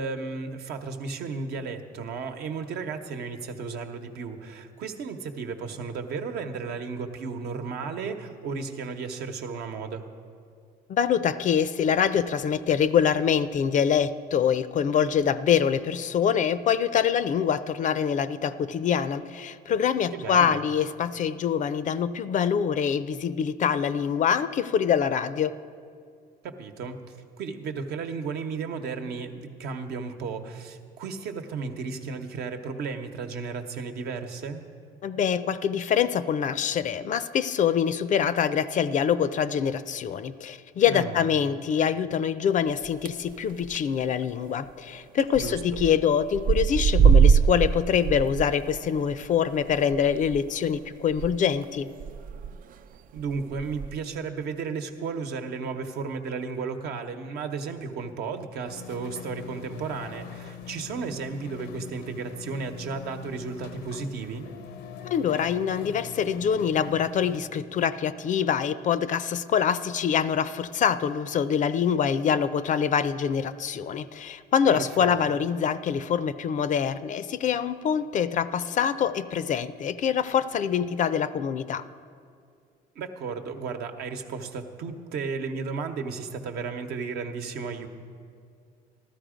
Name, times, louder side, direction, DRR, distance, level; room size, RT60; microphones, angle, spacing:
voice 1, 0.0-10.0 20.1-20.6 26.4-34.6 40.8-41.3 45.3-45.6 53.1-64.5 74.7-75.4 82.9-87.9, right 5 dB, 70° right, 5 dB, 1.0 m, -34 dB
voice 2, 10.9-25.5 35.0-51.9 65.1-81.8, left 8 dB, 50° left, 14 dB, 0.5 m, -25 dB
sound 1, 42.8-43.3 43.6-43.9 44.2-44.3 44.5-44.6 45.3-45.9 46.2-51.3 51.6-51.7 52.0-52.5 53.2-53.9, right 6 dB, 55° right, 0.4 m, -22 dB
sound 2, 58.7-67.4, left 8 dB, 80° left, 0.7 m, -42 dB
13.5 x 12.5 x 5.0 m, 2.3 s
cardioid pair, 110°, 17 cm